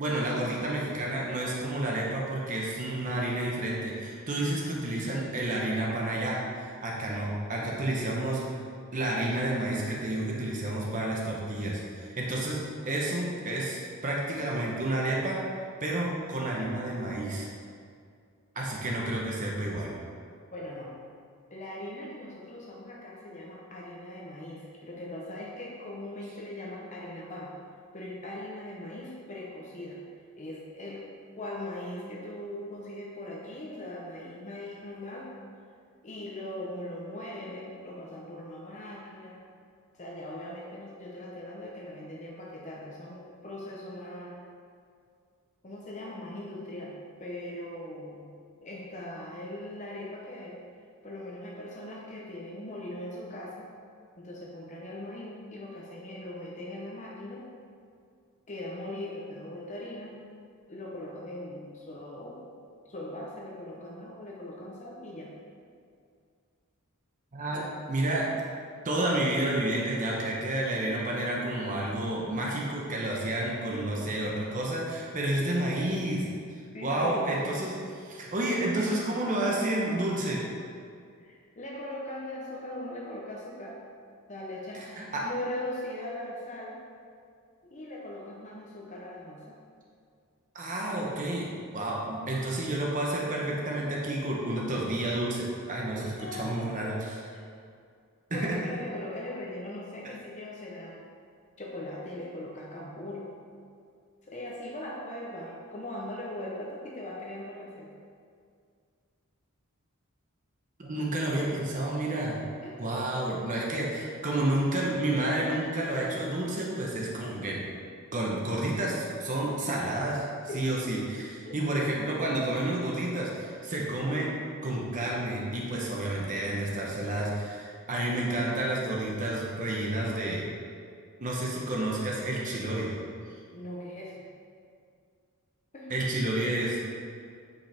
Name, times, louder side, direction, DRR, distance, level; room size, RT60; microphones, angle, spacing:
voice 1, 0.0-8.6 8.9-15.4 15.8-17.5 18.5-19.9 67.3-67.6 67.9-68.2 68.8-76.3 76.8-77.7 78.1-80.4 85.0-85.2 90.5-91.5 91.7-97.2 98.3-98.6 110.8-112.4 112.8-117.7 118.1-120.3 120.5-124.3 124.6-130.4 131.2-132.9 135.9-136.8, right 1 dB, 35° right, -3 dB, 0.9 m, -30 dB
voice 2, 20.5-21.0 21.5-27.5 27.9-30.0 30.4-31.0 31.4-35.3 36.0-39.4 39.9-44.4 45.6-48.3 48.6-50.6 51.0-53.7 54.2-57.5 58.5-60.2 60.7-62.5 62.9-65.3 67.5-67.8 76.7-77.7 81.2-83.8 84.3-84.9 85.2-86.8 87.6-89.6 96.0-96.7 97.2-97.5 98.3-101.0 101.6-103.3 104.2-107.9 112.6-112.9 120.5-120.8 121.4-121.8 133.5-134.3 135.7-136.0, left 1 dB, 35° left, -3 dB, 0.8 m, -40 dB
8.9 x 5.3 x 3.4 m, 2.3 s
head